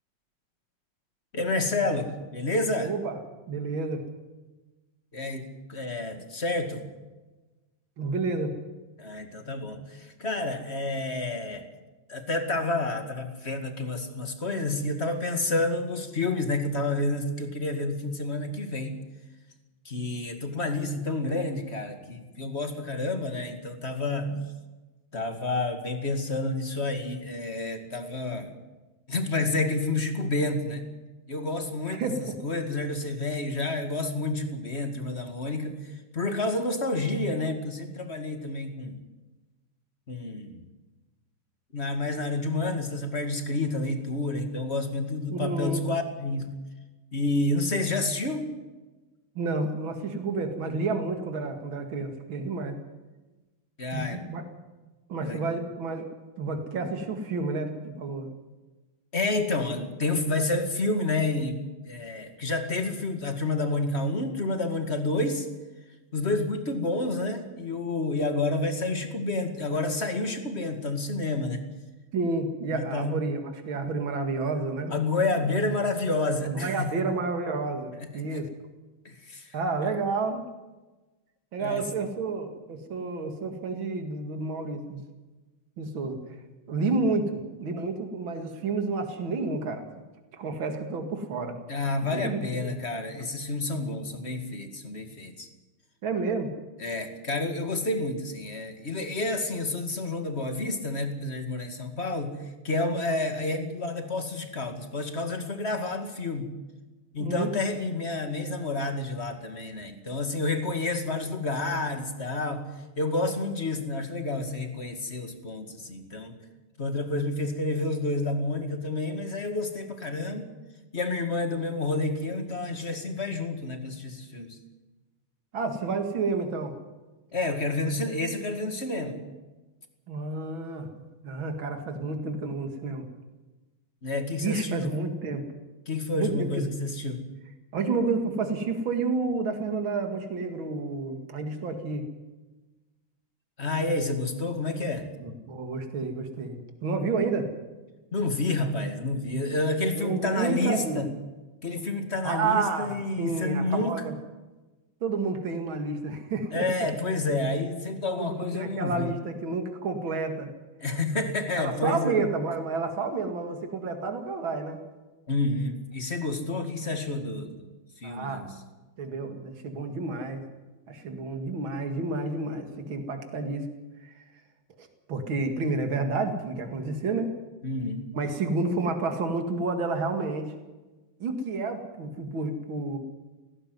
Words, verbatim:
E Marcelo, beleza? Opa, beleza. É, é, tudo certo? Tudo beleza. Ah, então tá bom. Cara, é, até tava, tava vendo aqui umas, umas coisas e eu tava pensando nos filmes, né, que eu tava vendo, que eu queria ver no fim de semana que vem. Que eu tô com uma lista tão grande, cara, que eu gosto pra caramba, né? Então tava, tava bem pensando nisso aí. É, tava. Mas é aquele filme do Chico Bento, né? Eu gosto muito dessas coisas, apesar de eu ser velho já, eu gosto muito de Chico Bento, Turma da Mônica, por causa da nostalgia, né? Porque eu sempre trabalhei também com, com na, mais na área de humanas, essa parte de escrita, leitura, então eu gosto muito do papel dos Hum, quadrinhos. E não sei se já assistiu? não, não assisti o Bento, mas lia muito quando era, quando era criança, lia demais. Já. Mas, mas tu vai, mas tu vai, quer assistir o filme, né? Que tu falou. É, então, tem, o- vai ser filme, né? E, é, que já teve o filme, a Turma da Mônica um, Turma da Mônica dois, os dois muito bons, né? E, o, e agora vai sair o Chico Bento. Agora saiu o Chico Bento, tá no cinema, né? Sim, e a E tá. árvore, eu acho que é a árvore maravilhosa, né? A goiabeira é maravilhosa. Goiabeira maravilhosa, isso. Ah, legal. Legal, eu eu Essa- sou, eu sou, eu sou fã de, do, do Maurício de Souza. Li muito, li muito, mas os filmes não assisti nenhum, cara. Te confesso que eu tô por fora. Ah, vale a pena, cara. Esses filmes são bons, são bem feitos, são bem feitos. É mesmo? É, cara, eu, eu gostei muito, assim. É, e, e é assim, eu sou de São João da Boa Vista, né? Apesar de morar em São Paulo, que é, uma, é, é do lado é Poços de Caldas. Poços de Caldas é onde foi gravado o filme. Então, Hum, até minha, minha ex-namorada é de lá também, né? Então, assim, eu reconheço vários lugares e tal. Eu gosto muito disso, né? Acho legal você reconhecer os pontos, assim. Então, foi outra coisa que me fez querer ver os dois da Mônica também, mas aí eu gostei pra caramba. E a minha irmã é do mesmo rolê que eu, então a gente vai sempre vai junto, né, pra assistir esses filmes. Ah, você vai no cinema então? É, eu quero ver no cinema. Esse eu quero ver no cinema. Ah, ah, cara, faz muito tempo que eu não vou no cinema. Né? O que que você Ixi, assistiu? faz muito tempo. O que que foi a Muito última tempo. coisa que você que- assistiu? A última coisa que eu fui assistir foi o da Fernanda Montenegro, o Ainda Estou Aqui. Ah, e aí, você gostou? Como é que é? Pô, gostei, gostei. Tu não viu ainda? Não vi, rapaz, não vi. Eu- Aquele filme que tá Eu na nunca lista. vi. Aquele filme que tá na lista Ah, e você sim, a nunca. famosa. Todo mundo tem uma lista. É, pois é, aí sempre dá Todo alguma mundo coisa tem eu não aquela vi. lista que nunca completa. Ela só Pois é. aumenta, mas mas ela só aumenta, mas você completar nunca vai, né? Uhum. E você gostou? O que que você achou do, do filme lá? Ah, entendeu? Achei bom demais. Achei bom demais, demais, demais. Fiquei impactadíssimo. Porque, primeiro, é verdade tudo que aconteceu, né? Uhum. Mas, segundo, foi uma atuação muito boa dela realmente. E o que é, por, por, por,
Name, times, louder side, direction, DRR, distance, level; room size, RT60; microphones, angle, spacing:
voice 1, 1.3-2.9 5.1-6.8 9.0-11.6 12.1-19.0 19.9-24.5 25.1-28.5 29.1-30.8 31.3-32.1 32.4-35.8 36.1-39.0 40.1-40.6 41.7-46.5 47.1-48.5 53.8-54.2 55.2-55.4 59.1-65.5 66.1-71.7 72.7-73.2 74.9-76.9 78.1-78.4 79.0-79.6 79.8-79.9 81.6-81.9 91.7-95.5 96.8-102.4 102.6-106.5 107.1-112.6 113.0-116.4 116.8-120.5 120.9-124.6 127.3-129.2 134.0-134.9 135.9-137.2 143.6-145.1 148.1-151.1 151.6-154.0 156.5-159.1 160.8-162.2 165.3-167.6 168.0-168.5 177.6-178.1, left 2 dB, 30° left, 7 dB, 2.3 m, -29 dB
voice 2, 2.8-3.2 3.5-4.0 8.0-8.5 31.9-32.4 45.3-45.8 49.4-52.8 53.9-54.4 55.1-56.1 56.4-58.3 72.1-75.0 76.4-78.5 79.5-80.4 81.5-85.0 85.8-86.2 86.7-89.8 90.3-91.6 92.0-92.8 96.0-96.5 107.2-107.5 125.5-126.7 130.1-130.9 131.2-133.1 134.4-135.4 136.1-136.6 137.7-142.0 145.2-147.5 149.9-151.0 152.2-154.1 155.0-156.7 158.2-160.5 161.6-164.8 168.0-168.4 169.0-170.4 170.9-173.7 174.0-174.1 174.8-177.3 178.1-180.5 181.2-183.0, right 3 dB, 70° right, 6 dB, 2.9 m, -30 dB
18.0 x 16.5 x 9.5 m, 1.2 s
omnidirectional pair, 2.3 m